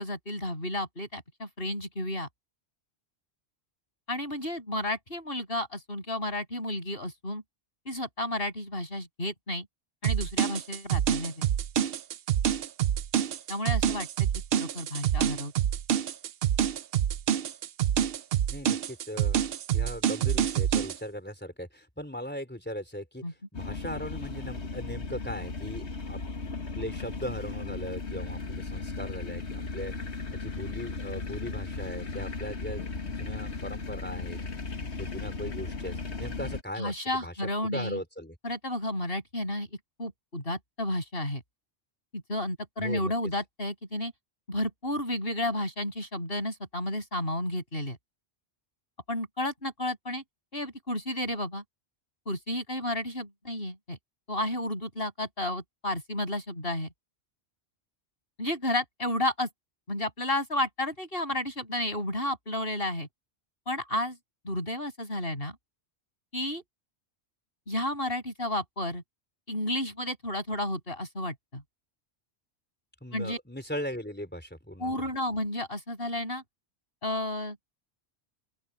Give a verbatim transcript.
जातील दहावी आपले, त्यापेक्षा फ्रेंच घेऊया. आणि म्हणजे मराठी मुलगा असून किंवा मराठी मुलगी असून, ती स्वतः मराठी भाषा घेत नाही आणि दुसऱ्या भाषेला प्राधान्य देते. त्यामुळे असं वाटतं, की खरोखर भाषा हरवते. नाही, नक्कीच अ, ह्या गंभीर विषयाचा विचार करण्यासारखा आहे. पण मला एक विचारायचं आहे, की हं, हं. भाषा हरवणे म्हणजे नेम नेमकं काय आहे? की आपले शब्द हरवणं झालं किंवा मग आपले संस्कार झाले की आपल्या जी बोली अ, बोलीभाषा आहे, त्या आपल्या ज्या जुन्या परंपरा आहेत, त्या जुन्या काही गोष्टी आहेत. नेमकं असं काय वाटतं, भाषा की भाषा कुठे हरवणे, हरवत चालली? खरं तर बघा मराठी आहे ना, एक खूप उदात्त भाषा आहे. तिचं अंतःकरण हो, एवढं नक्कीच. उदात्त आहे, की तिने भरपूर वेगवेगळ्या भाषांचे शब्द आहे ना स्वतःमध्ये सामावून घेतलेले आहेत. आपण कळत-नकळतपणे, "ए ती खुर्सी दे रे बाबा." खुर्सी ही काही मराठी शब्द नाहीये. हे तो आहे उर्दूतला का त फारसीमधला शब्द आहे. म्हणजे घरात एवढा अस म्हणजे आपल्याला असं वाटणारच नाही, की हा मराठी शब्द नाही, एवढा आपलवलेला आहे. पण आज दुर्दैव असं झालंय ना, की ह्या मराठीचा वापर इंग्लिशमध्ये थोडा-थोडा होतोय असं वाटतं. म म्हणजे मिसळल्या गेलेली भाषा पूर्णतः. पूर्ण म्हणजे असं झालंय ना, अ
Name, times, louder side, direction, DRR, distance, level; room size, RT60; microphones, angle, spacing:
voice 1, 0.0-2.3 4.1-7.4 7.8-9.7 10.0-11.4 13.5-14.3 14.5-15.5 23.2-23.3 36.8-38.0 38.4-39.7 40.0-41.4 42.1-44.1 44.5-48.0 49.1-50.2 50.5-51.6 52.3-54.0 54.3-56.9 58.4-59.5 59.9-63.1 63.7-64.2 64.4-65.6 66.3-66.6 67.7-69.0 69.5-71.6 73.1-73.4 74.8-76.4 77.0-77.6, left 1 dB, 55° left, 8.2 m, -32 dB
sound 1, 10.0-21.0, right 10 dB, 65° right, 0.8 m, -27 dB
voice 2, 18.5-19.4 19.7-23.2 23.5-26.2 26.8-29.9 30.3-34.4 35.0-37.3 37.6-38.4 42.8-43.1 73.0-75.1, equal, 10° left, 3.6 m, -38 dB
sound 2, 23.5-36.6, left 3 dB, 80° left, 2.1 m, -36 dB
open air
omnidirectional pair, 1.1 m